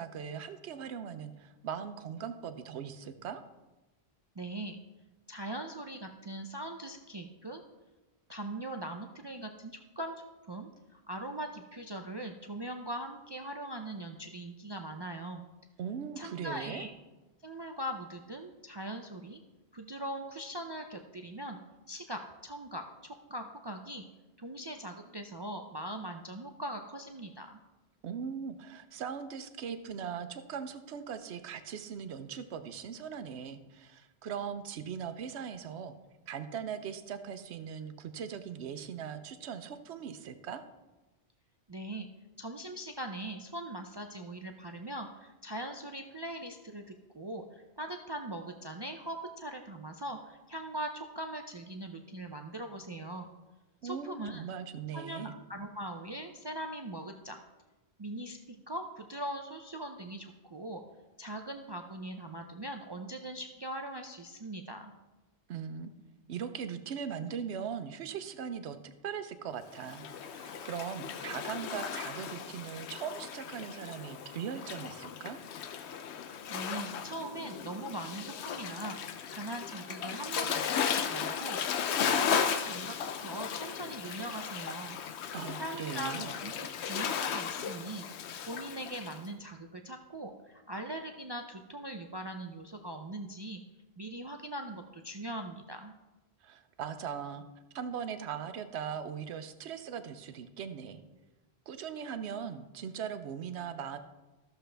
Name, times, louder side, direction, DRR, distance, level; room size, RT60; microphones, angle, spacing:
voice 1, 0.0-3.4 15.8-16.9 28.0-35.9 36.3-40.6 53.8-55.3 65.5-65.9 66.3-75.4 85.3-86.3 96.4-97.5 97.7-101.0 101.7-104.0, right 7 dB, 85° right, 10 dB, 0.9 m, -40 dB
voice 2, 4.4-4.8 5.3-7.6 8.3-10.2 10.4-15.5 16.2-16.9 17.4-19.4 19.7-21.6 21.9-22.8 23.3-24.1 24.4-27.6 41.7-42.1 42.4-53.3 53.8-54.4 54.9-57.4 58.0-60.8 61.2-64.9 76.5-81.6 82.0-83.0 83.2-85.0 85.3-86.1 86.4-88.1 88.5-93.6 94.0-95.9, right 1 dB, 40° right, 5 dB, 0.4 m, -41 dB
Waves surf, 69.7-89.2, left 7 dB, 85° left, 0.9 m, -36 dB
13.5 x 6.8 x 3.3 m, 1.1 s
omnidirectional pair, 1.1 m